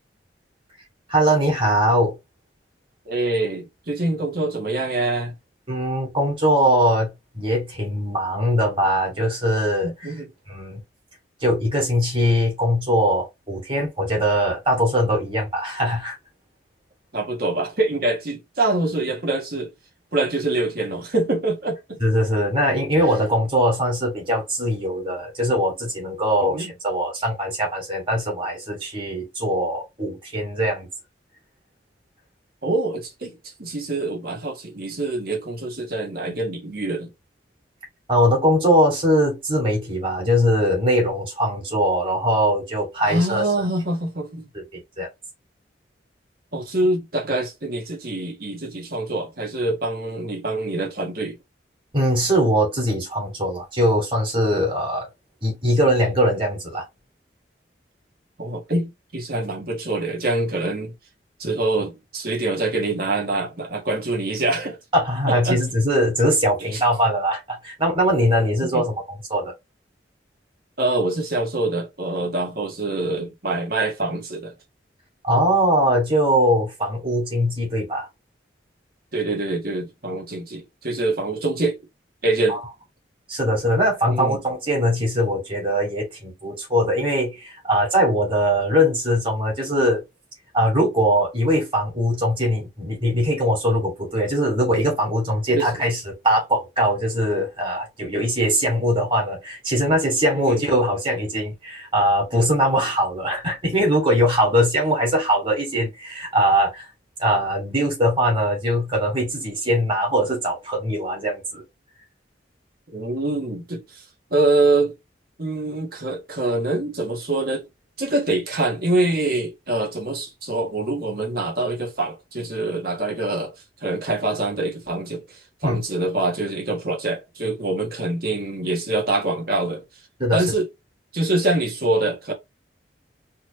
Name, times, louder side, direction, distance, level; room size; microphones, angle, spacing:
voice 1, 1.1-2.2 5.7-10.2 10.5-10.8 11.4-16.1 22.0-30.9 38.1-43.4 44.5-45.1 51.9-55.1 55.4-56.8 64.9-69.5 75.2-78.1 82.5-82.6 83.3-90.0 90.5-106.9 107.2-111.6 125.6-125.8 130.2-130.4, equal, 30° right, 2.5 m, -21 dB
voice 2, 3.1-5.3 9.8-10.3 17.1-19.7 20.1-22.0 26.4-26.7 32.6-37.1 43.0-44.4 46.5-51.4 58.4-60.9 61.4-64.8 65.3-65.6 66.7-66.8 68.7-68.8 70.8-74.5 79.1-81.8 82.2-82.6 84.1-84.4 95.5-95.7 100.3-100.6 112.9-114.0 114.3-114.9 115.4-117.6 118.0-123.5 123.8-129.8 130.3-130.7 131.1-132.3, right 2 dB, 55° right, 1.5 m, -25 dB
4.3 x 3.0 x 3.1 m
head